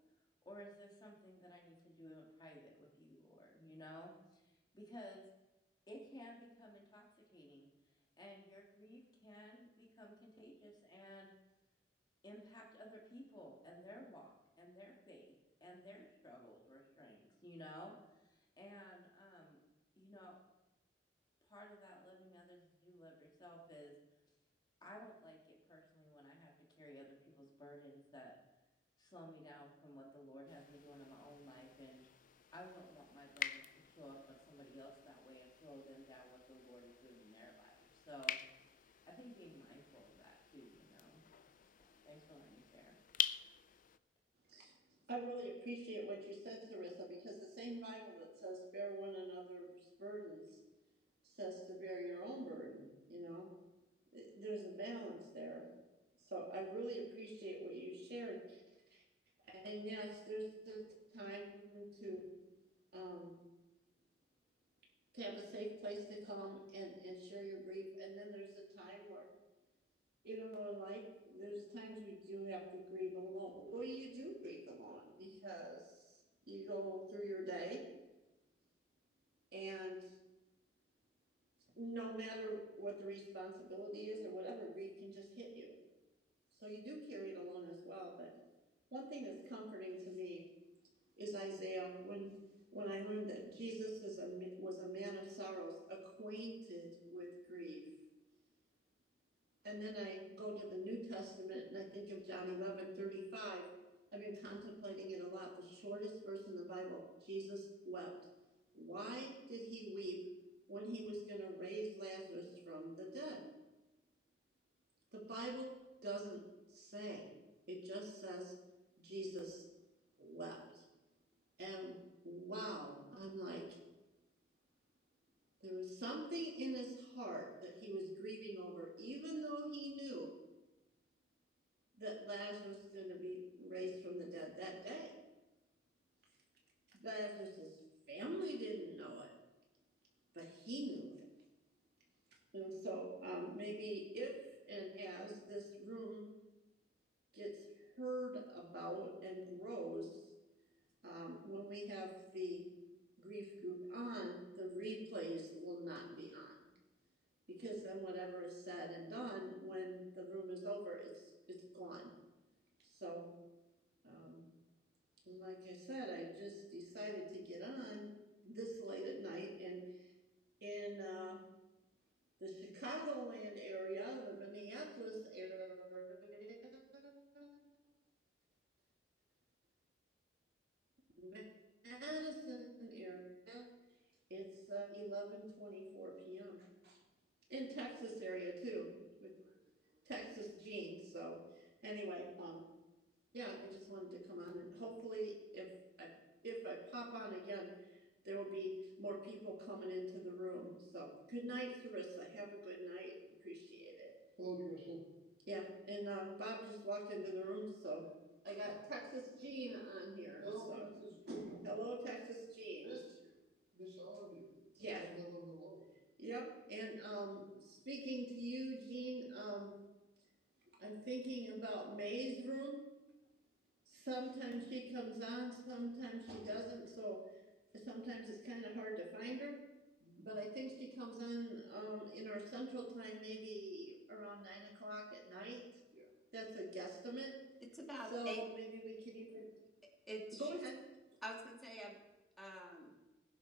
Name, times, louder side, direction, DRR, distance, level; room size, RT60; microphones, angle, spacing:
voice 1, 0.4-5.3 5.9-7.1 7.3-7.7 8.2-11.3 12.2-15.3 15.6-19.6 20.0-20.4 21.4-24.0 24.8-28.3 29.0-32.0 32.5-38.4 38.8-41.2 41.8-42.9, equal, 25° left, 0 dB, 2.3 m, -57 dB
sound 1, 30.5-44.0, left 9 dB, 45° left, 0.5 m, -48 dB
voice 2, 45.1-50.4 51.4-53.5 54.1-55.7 56.3-58.6 58.9-59.0 59.5-60.9 61.1-62.3 62.9-63.3 65.1-69.2 70.2-75.8 76.5-77.8 79.5-80.1 81.8-85.7 86.6-88.3 88.9-90.4 91.2-92.4 92.7-97.8 99.6-103.6 104.1-108.2 108.7-110.2 110.7-113.4 115.1-115.7 116.0-116.4 116.7-117.3 117.7-118.5 119.0-119.6 120.2-120.8 121.6-122.0 122.2-123.8 125.6-130.3 132.0-135.1 137.0-137.7 138.1-139.3 140.3-141.1 142.5-144.4 144.6-146.3 147.3-147.6 147.9-150.2 151.0-152.7 153.2-156.7 157.5-161.2 161.5-162.1 162.8-163.3 164.0-164.4 165.2-168.1 168.4-169.8 170.6-171.4 172.4-177.5 181.2-181.4 181.8-183.7 184.3-187.0 187.5-189.5 190.0-192.6 193.3-195.7 196.0-196.1 196.4-197.7 198.2-203.1 203.4-204.1 204.4-205.0 205.5-208.1 208.4-213.4 213.7-214.5 214.7-215.8 216.2-219.7 220.8-222.8 223.9-227.2 227.7-229.6 230.0-235.6 235.9-236.1 236.3-237.4 238.1-239.5 240.3-240.8, right 1 dB, 60° right, -2 dB, 3.3 m, -46 dB
voice 3, 237.7-238.4 240.1-240.6 241.2-242.0 242.4-242.9, right 1 dB, ahead, -1 dB, 2.3 m, -47 dB
19.0 x 10.5 x 4.2 m, 1.0 s
head